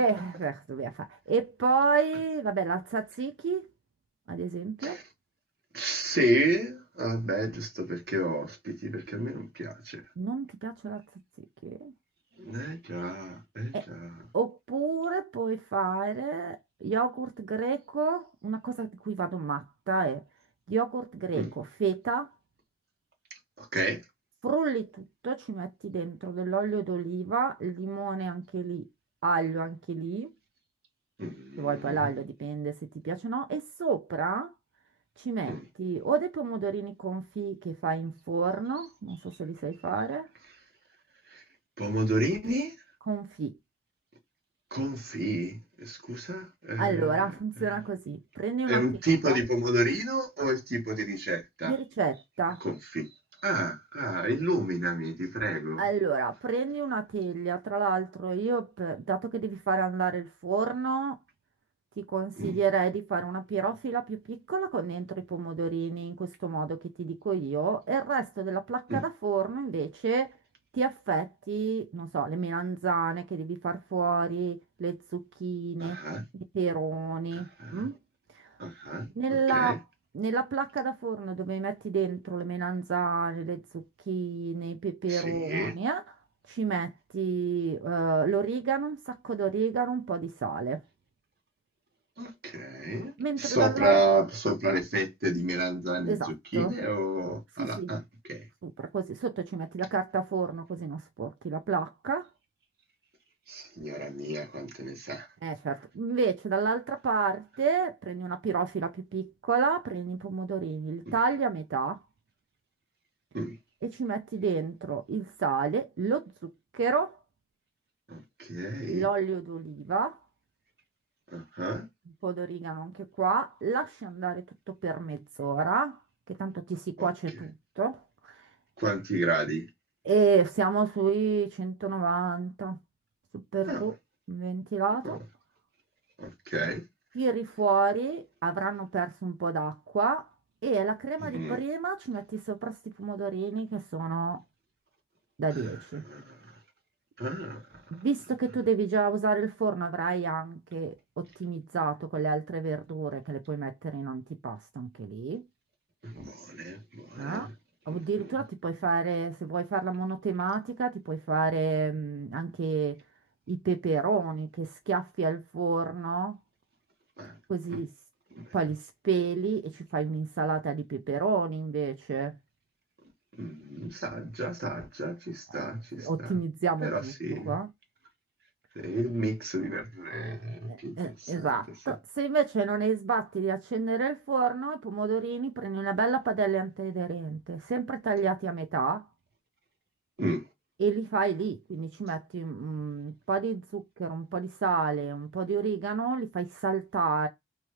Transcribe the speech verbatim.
Eh, questo dobbiamo fare. E poi, vabbè, la tzatziki, ad esempio. Sì, vabbè, giusto perché ho ospiti, perché a me non piace. Non ti piace la tzatziki? Eh già, eh Eh, già. oppure puoi fare yogurt greco, una cosa di cui vado matta è yogurt Mm, greco, feta, ok, frulli tutto, ci metti dentro dell'olio d'oliva, il limone anche lì, aglio anche lì, se vuoi poi mm, l'aglio dipende se ti piace o no, e sopra ci mm. metti o dei pomodorini confit che fai in forno, non so se li sai fare, Pomodorini confit. confì, scusa? Allora, Eh, funziona eh, così. Prendi È una un tipo di teglia pomodorino o il tipo di di ricetta? ricetta. Confì. Ah, ah, illuminami, ti prego. Allora, prendi una teglia. Tra l'altro, io, per- dato che devi fare andare il forno, ti Mm, consiglierei di fare una pirofila più piccola con dentro i pomodorini, in questo modo che ti dico io, e il resto della placca da mm, forno invece ti affetti, non so, le melanzane che devi far fuori, le zucchine, ah, i peroni. mm? ah, ah, ah, ok. Nella, nella placca da forno dove metti dentro le melanzane, le zucchine, i Sì, peperoni, eh, ci metti eh, l'origano, un sacco d'origano, un po' di sale. ok. Mentre dall'altro... Sopra, sopra le fette di melanzane e Esatto. zucchine o... Sì, alla- sì. ah, ok. Sopra, così sotto ci metti la carta forno così non sporchi la placca. Signora mia, quante ne sa. Eh, certo. Invece dall'altra parte prendi una pirofila più piccola, prendi i pomodorini, li Mm, tagli a metà mm, e ci metti dentro il sale, lo zucchero, ok. l'olio d'oliva, Ah, ah, un po' d'origano anche qua, lasci andare tutto per mezz'ora, che tanto ti si ok. cuoce tutto, Quanti gradi? e siamo sui centonovanta, su per Ah, giù, ah, ventilato. ok. Tiri fuori, avranno perso un po' d'acqua e la crema di Mm. prima ci metti sopra sti pomodorini che sono da dieci. Ah, Visto che tu devi già usare il forno, avrai anche ottimizzato con le altre verdure che le puoi mettere in antipasto anche lì. buone, Eh? buone. Addirittura ti puoi fare, se vuoi farla monotematica, ti puoi fare mm, anche i peperoni che schiaffi al forno, Ah, così mm, s- poi li speli e ci fai un'insalata di peperoni invece. mm, saggia, saggia, ci sta, ci Eh, sta. Ottimizziamo Però tutto sì, qua. sì, il mix di verdure è Eh, più eh, interessante, sì. esatto. Se invece non hai sbatti di accendere il forno, i pomodorini prendi una bella padella antiaderente, sempre tagliati a metà, Mm, e li fai lì. Quindi ci metti un, un po' di zucchero, un po' di sale, un po' di origano, li fai saltare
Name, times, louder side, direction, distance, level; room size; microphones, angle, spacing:
voice 1, 0.0-3.7 4.3-5.0 10.2-11.0 11.6-11.9 13.7-13.9 14.3-20.2 20.7-22.3 24.4-28.8 29.2-30.3 31.6-32.8 33.0-34.5 35.2-40.3 43.1-43.5 46.8-48.8 51.6-52.6 55.8-61.2 62.0-70.4 70.7-76.2 76.5-77.9 78.3-78.5 79.2-79.8 80.1-86.0 86.5-90.8 93.2-94.0 96.1-96.7 97.6-97.9 98.6-102.3 105.4-112.0 113.8-117.2 118.9-120.2 122.2-124.4 124.8-126.0 126.3-128.5 130.1-132.8 133.5-133.9 134.3-135.2 137.2-140.3 140.6-144.4 145.4-146.0 147.9-155.4 157.2-157.5 157.9-162.9 163.5-166.4 167.5-167.9 168.5-172.4 175.6-175.7 176.0-177.7 180.7-189.0 190.8-197.3, right 5 dB, 85° right, 0.4 m, -30 dB
voice 2, 5.7-10.0 12.4-14.1 21.3-21.5 23.6-24.0 31.2-32.1 35.4-35.7 41.3-41.4 41.8-42.7 44.7-47.1 48.7-51.8 52.6-53.1 53.4-55.8 62.4-62.6 68.9-69.0 75.8-76.2 77.3-77.9 78.6-79.1 79.5-79.8 85.1-85.7 92.2-98.0 98.3-98.4 103.5-105.3 111.1-111.2 113.3-113.5 118.1-119.1 121.3-121.8 127.0-127.1 128.8-129.6 133.6-133.8 136.2-136.8 141.2-141.6 145.5-145.7 146.0-146.5 147.2-147.6 156.0-157.5 157.9-158.3 167.2-167.3 167.7-167.8 173.4-176.1 176.8-177.5 178.7-181.4 190.2-190.4, right 1 dB, 60° right, 1.0 m, -31 dB
2.8 x 2.3 x 3.1 m
head